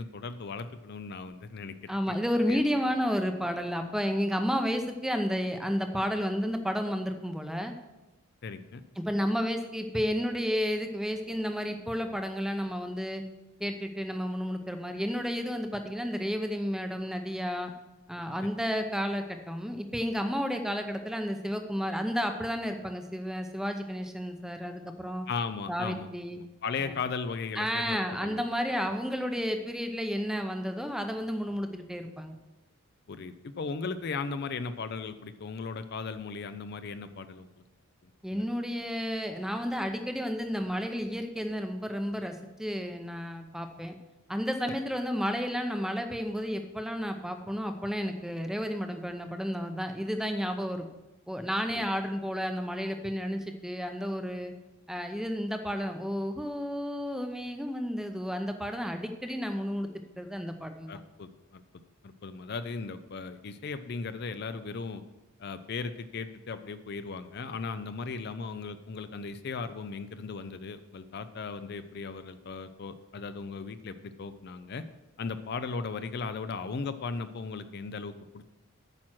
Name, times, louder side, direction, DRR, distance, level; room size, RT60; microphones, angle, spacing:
voice 1, 0.0-2.2 2.5-2.6 8.4-8.8 18.4-18.5 25.3-26.1 26.4-28.4 28.8-28.9 33.1-37.5 38.3-38.5 44.7-44.8 51.7-51.9 60.9-61.6 62.0-65.0 65.4-74.8 75.2-78.5, left 4 dB, 50° left, 11 dB, 0.4 m, -37 dB
voice 2, 1.9-7.7 9.0-13.2 13.6-17.7 18.1-25.3 25.7-26.4 26.8-26.9 27.6-32.4 38.2-44.0 44.3-50.9 51.3-54.5 54.9-59.9 60.2-61.0, equal, ahead, 6 dB, 0.6 m, -32 dB
8.8 x 6.1 x 6.0 m, 1.0 s
head